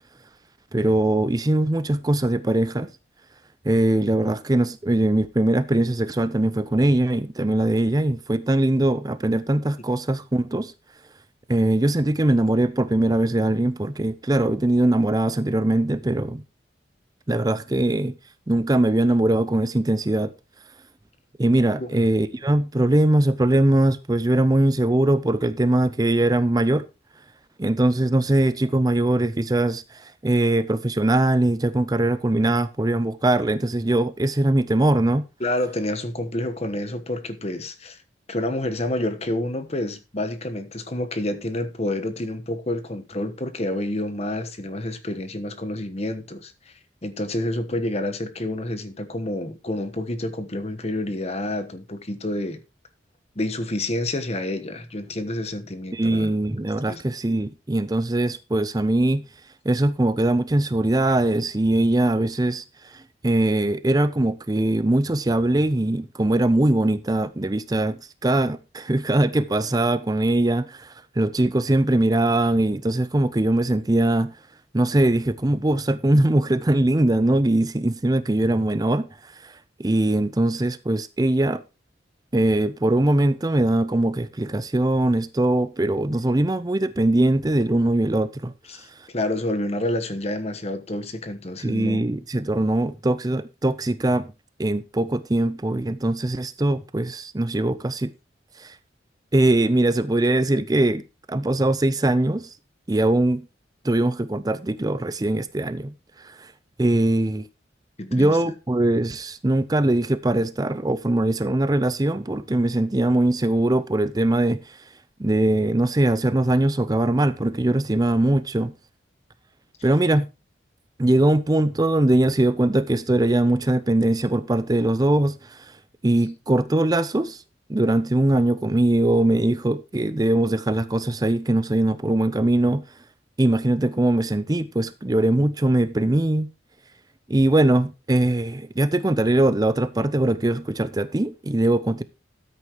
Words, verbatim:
pero hicimos muchas cosas de parejas. Eh, la verdad es que nos- oye, mi primera experiencia sexual también fue con ella y también la de ella y fue tan lindo aprender tantas cosas juntos. Eh, yo sentí que me enamoré por primera vez de alguien porque, claro, he tenido enamoradas anteriormente, pero la verdad es que nunca me había enamorado con esa intensidad. Y mira, eh, iban problemas a problemas, pues yo era muy inseguro porque el tema que ella era mayor. Entonces, no sé, chicos mayores, quizás eh, profesionales, ya con carreras culminadas, podrían buscarle. Entonces yo, ese era mi temor, ¿no? Claro, tenías un complejo con eso porque pues que una mujer sea mayor que uno, pues básicamente es como que ya tiene el poder o tiene un poco el control porque ha vivido más, tiene más experiencia y más conocimientos. Entonces eso puede llegar a hacer que uno se sienta como con un poquito de complejo de inferioridad, un poquito de, de insuficiencia hacia ella. Yo entiendo ese sentimiento, la verdad. Y la verdad es que sí. Y entonces, pues a mí eso es como que da muchas inseguridades y ella a veces eh, era como que muy sociable y como era muy bonita de vista, cada, cada que pasaba con ella, los chicos siempre miraban y entonces como que yo me sentía, no sé, dije, ¿cómo puedo estar con una mujer tan linda, ¿no? Y si- encima que yo era menor. Y entonces, pues ella eh, por un momento me daba como que explicaciones, todo, pero nos volvimos muy dependientes del uno y el otro. Claro, se volvió una relación ya demasiado tóxica, entonces no. Y se tornó tóxica, tóxica en poco tiempo. Y entonces esto, pues, nos llevó casi, eh, mira, se podría decir que han pasado seis años y aún tuvimos que cortar ciclo recién este año. Eh, Qué triste. Yo pues nunca le dije para estar o formalizar una relación porque me sentía muy inseguro por el tema de, de, no sé, hacernos daños o acabar mal, porque yo lo estimaba mucho. Pero mira, llegó un punto donde ella se dio cuenta que esto era ya mucha dependencia por parte de los dos y cortó lazos durante un año conmigo, me dijo que debemos dejar las cosas ahí, que nos ayudan por un buen camino. Imagínate cómo me sentí, pues lloré mucho, me deprimí. Y bueno, eh, ya te contaré lo- la otra parte, ahora quiero escucharte a ti y luego continuar.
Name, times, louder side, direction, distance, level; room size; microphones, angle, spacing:
voice 1, 0.7-2.9 3.6-10.7 11.5-16.4 17.3-18.1 18.5-20.3 21.4-26.8 27.6-35.2 55.9-59.2 59.6-74.3 74.7-81.6 82.3-88.5 88.9-89.1 91.6-94.3 94.6-98.1 98.6-98.8 99.3-102.5 102.9-103.5 103.8-106.5 106.8-107.5 108.1-114.9 115.2-118.7 119.8-120.3 121.0-125.8 126.0-127.4 127.7-132.8 133.4-136.5 137.3-142.0, right 1 dB, 20° right, 0.5 m, -21 dB
voice 2, 35.4-38.0 38.3-46.7 47.0-52.6 53.3-56.3 56.9-57.0 88.7-92.0 108.0-108.4, left 1 dB, 35° left, 1.2 m, -28 dB
13.5 x 9.7 x 3.0 m
head